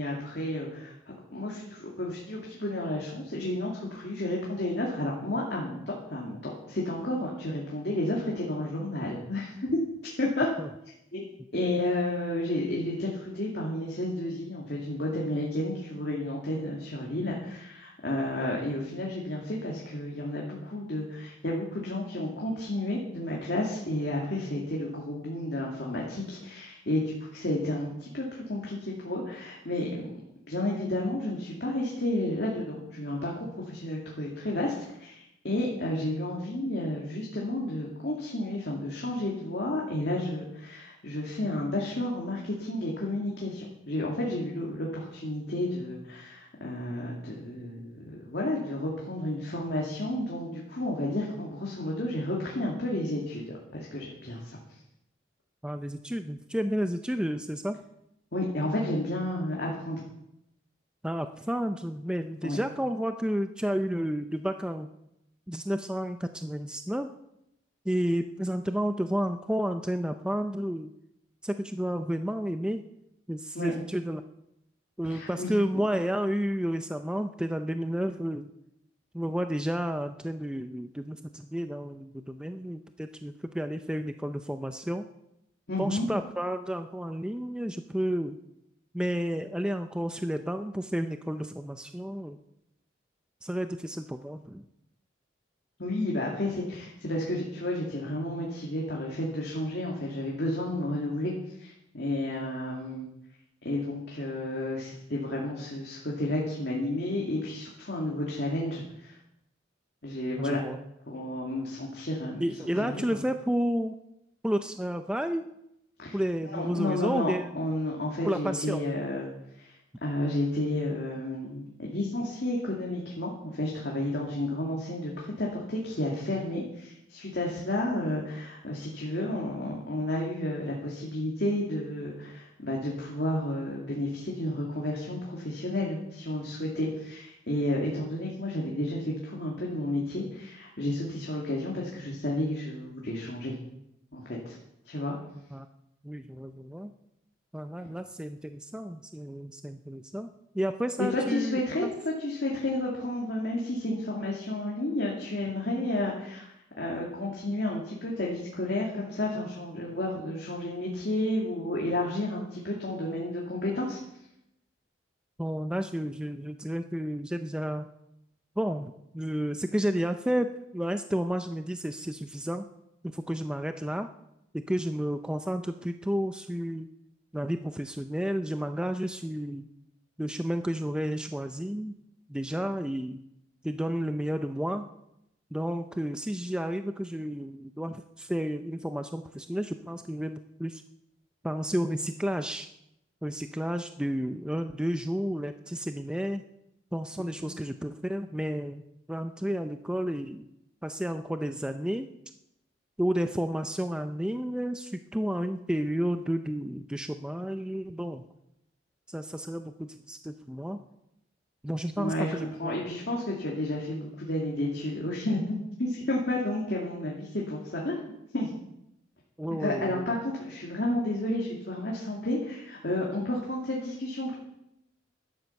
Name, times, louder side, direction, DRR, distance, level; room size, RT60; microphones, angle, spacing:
voice 1, 0.0-9.8 10.2-10.5 11.1-11.2 11.5-30.1 30.5-54.6 58.3-60.0 62.4-62.6 73.5-73.7 75.1-75.5 85.7-86.1 95.8-101.3 101.6-103.1 103.6-109.1 110.0-110.6 111.1-112.5 112.8-113.1 116.0-116.2 116.5-119.3 119.6-119.7 120.0-143.5 144.1-144.6 144.9-145.1 151.0-156.5 156.8-164.0 197.4-197.5 212.0-218.5 219.6-224.4, left 1 dB, 55° left, -3 dB, 2.3 m, -31 dB
voice 2, 55.6-57.8 61.0-64.9 65.5-67.1 67.9-70.9 71.4-72.8 73.3-74.2 75.0-78.5 79.1-85.1 85.8-88.4 88.9-92.4 93.4-94.6 110.4-110.8 112.4-114.0 114.4-115.5 116.1-117.5 118.2-118.8 145.5-145.7 146.0-146.9 147.5-150.3 150.5-151.9 165.4-167.9 168.6-172.6 173.0-174.1 174.5-176.9 177.3-179.6 180.2-181.9 182.3-183.2 183.6-184.9 185.5-190.8 191.4-192.7 193.2-196.4 196.9-198.8 199.1-200.5 200.8-202.1 203.0-208.2 209.1-210.8 211.6-212.7 219.4-220.2, equal, 5° right, 7 dB, 0.5 m, -31 dB
12.0 x 9.9 x 7.1 m, 0.82 s
head